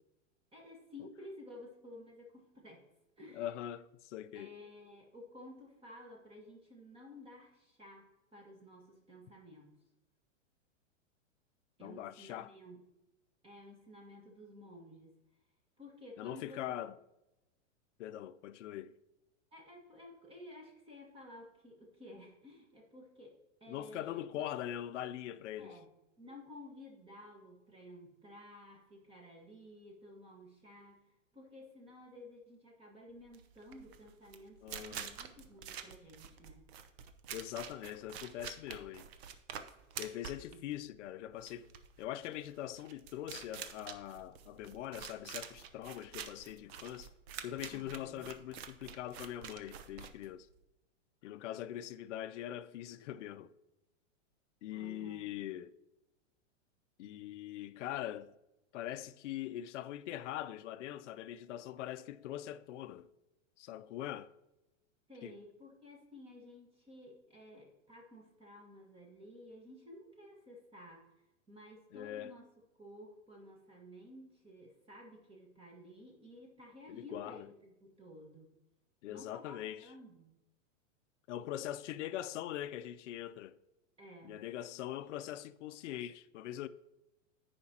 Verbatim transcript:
É simples, igual você falou, mas é complexo. Aham, uhum, isso aqui. É, o conto fala pra gente não dar chá para os nossos pensamentos. Não é um dar chá? É um ensinamento dos monges. Porque é não ficar... Você... Perdão, continue. É, é, é, eu acho que você ia falar o que, o que é. É porque... É, não ficar dando corda, né? Não dar linha pra eles. É, não convidá-lo pra entrar, ficar ali, tomar um chá. Porque senão, às vezes, a gente acaba alimentando pensamentos ah. muito ruins pra gente, né? Exatamente, isso acontece mesmo, hein? E às vezes é difícil, cara. Eu já passei... Eu acho que a meditação me trouxe a, a, a memória, sabe? Certos traumas que eu passei de infância. Eu também tive um relacionamento muito complicado com a minha mãe, desde criança. E no caso, a agressividade era física mesmo. E... E, cara... Parece que eles estavam enterrados lá dentro, sabe? A meditação parece que trouxe à tona, sabe como é? Sei, que... porque assim, a gente é, tá com os traumas ali e a gente não quer acessar, mas todo é... o nosso corpo, a nossa mente sabe que ele tá ali e tá reagindo a ele o tempo todo. Exatamente. É um processo de negação, né, que a gente entra. É. E a negação é um processo inconsciente. Uma vez eu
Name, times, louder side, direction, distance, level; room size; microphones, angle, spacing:
voice 1, 0.5-2.8 3.2-3.5 4.3-9.8 11.8-12.8 13.4-15.2 15.8-16.6 19.5-23.3 23.6-24.5 25.6-25.9 26.2-31.0 31.3-36.7 40.5-40.7 47.7-48.4 54.7-55.3 65.1-71.1 71.5-72.5 72.8-78.6 79.1-80.3 84.0-84.4, left 1 dB, 15° right, 1.5 m, -53 dB
voice 2, 3.3-4.5 11.8-12.5 16.2-17.0 18.0-18.9 23.7-25.8 34.6-35.1 37.3-39.1 40.0-41.7 42.0-47.1 47.4-50.5 51.2-53.5 54.6-55.7 57.0-58.3 58.7-63.1 63.6-64.3 65.2-65.4 71.9-72.3 76.9-77.5 79.0-79.9 81.3-83.6 84.2-86.7, left 12 dB, 65° left, 0.6 m, -42 dB
sound 1, 33.2-50.6, right 8 dB, 55° right, 0.8 m, -47 dB
14.0 x 5.0 x 2.8 m
hypercardioid pair, 130°, 38 cm